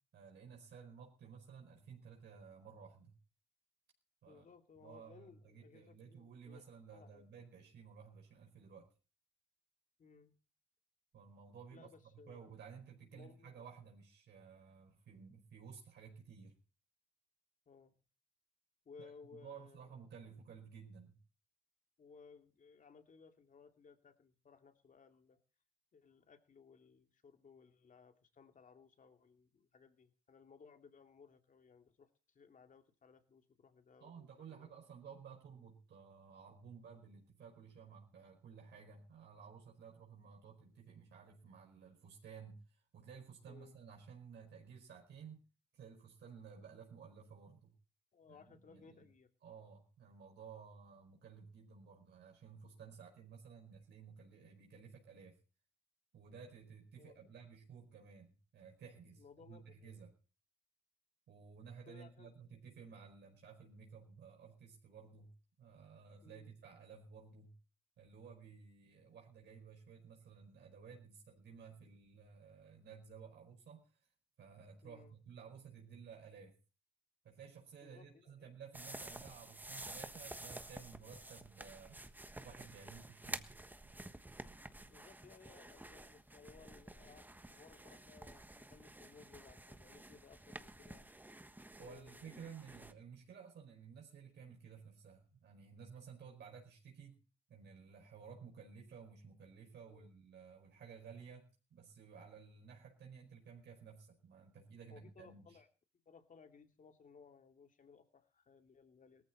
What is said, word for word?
آه، لقينا السعر النقدي مثلا ألفين وثلاثة مرة واحدة. بالظبط، فاللي هو هو أنت جيت كده لقيته بيقول لي تجيب مثلا ده ده عائد. بقت ب عشرين ولا واحد وعشرين ألف دلوقتي. مم. فالموضوع لا بيبقى بس صعب شوية، وبعدين أنت بتتكلم في حاجة مم... واحدة، مش آه، في في وسط حاجات كتير. اه و... لا و... الموضوع بصراحة مكلف مكلف جدا. وعملت ايه بقى في الحوارات اللي هي بتاعت الفرح نفسه بقى، ال... الاكل والشرب والفستان بتاع العروسه والحاجات دي؟ انا الموضوع بيبقى مرهق قوي يعني، بتروح تتفق مع ده وتدفع لده فلوس وتروح لده اه انت كل وتيجي. حاجه اصلا بتقعد بقى تربط آه، عربون بقى بالاتفاق كل شويه مع ك- كل حاجه. آه، العروسه تلاقي تروح الم- تقعد تتفق مش عارف مع الفستان، وتلاقي الفستان مم. مثلا عشان تأجير ساعتين تلاقي الفستان بآلاف مؤلفه برضه. اه عشرة آلاف جنيه يعني تأجير. اه يعني الموضوع مكلف جدا برضه، يعني عشان فستان ساعتين مثلا هتلاقيه مكلف بيكلفك آلاف. وده ت- تتفق اه قبلها بشهور كمان، آه، تحجز الموضوع قبل مرهق يعني. تحجزها. وناحية تانية لا تلاقي عشان تتفق مع ال- مش عارف الميك اب ارتست برضه، آه تلاقي مم. تدفع آلاف برضه. اللي هو بي واحدة جايبة شوية مثلا أدوات بتستخدمها في ال- إنها تزوق عروسة، فتروح مم. كل عروسة تديلها آلاف. فتلاقي الشخصية دي بالظبط. مثلا تعملها في اليوم تعملها عروستين ثلاثة تلاقي تعمل مرتب آه، واحد بيعمله في اليوم. بالظبط هي هي بيزنس يعني، هو الحوار بيبقى مكلف ومغري بعد كده، لازم يبقى أصلا كده هو و... الفكرة إن المشكلة أصلا إن الناس هي اللي بتعمل كده في نفسها. يعني الناس مثلا تقعد بعدها تشتكي إن الحوارات مكلفة ومش مكلفة وال- والحاجة غالية، بس على الناحية التانية أنت اللي بتعمل كده في نفسك، ما أنت في إيدك هو إنك في ما طرف تعملش. طالع في طرف طالع جديد في مصر، إن هو ما يقدروش يعملوا أفراح اللي هي الغالية دي.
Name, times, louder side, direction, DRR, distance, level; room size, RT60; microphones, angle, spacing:
voice 1, 0.1-3.2 4.2-4.4 4.8-8.9 11.1-16.6 19.0-21.2 34.0-45.4 45.7-47.7 48.3-49.0 49.4-55.4 56.1-60.1 61.3-65.3 65.6-67.5 68.0-73.9 74.4-76.5 77.2-82.0 82.4-83.5 91.8-97.2 97.5-105.6, right 6 dB, 70° right, 1 dB, 5.0 m, -55 dB
voice 2, 4.3-6.6 6.9-7.2 10.0-10.4 11.7-12.5 13.1-13.6 17.7-17.9 18.8-20.0 22.0-25.4 25.9-34.8 43.5-43.8 48.1-49.3 57.0-57.3 59.2-60.0 61.9-62.3 66.2-66.5 74.8-75.1 77.8-78.5 84.9-91.1 91.8-92.3 99.9-100.1 104.9-105.7 106.1-109.2, left 5 dB, 45° left, 6 dB, 2.7 m, -61 dB
sound 1, 78.7-92.9, right 1 dB, 10° right, 1.3 m, -51 dB
18.0 x 14.0 x 4.3 m, 0.36 s
cardioid pair, 100°, 18 cm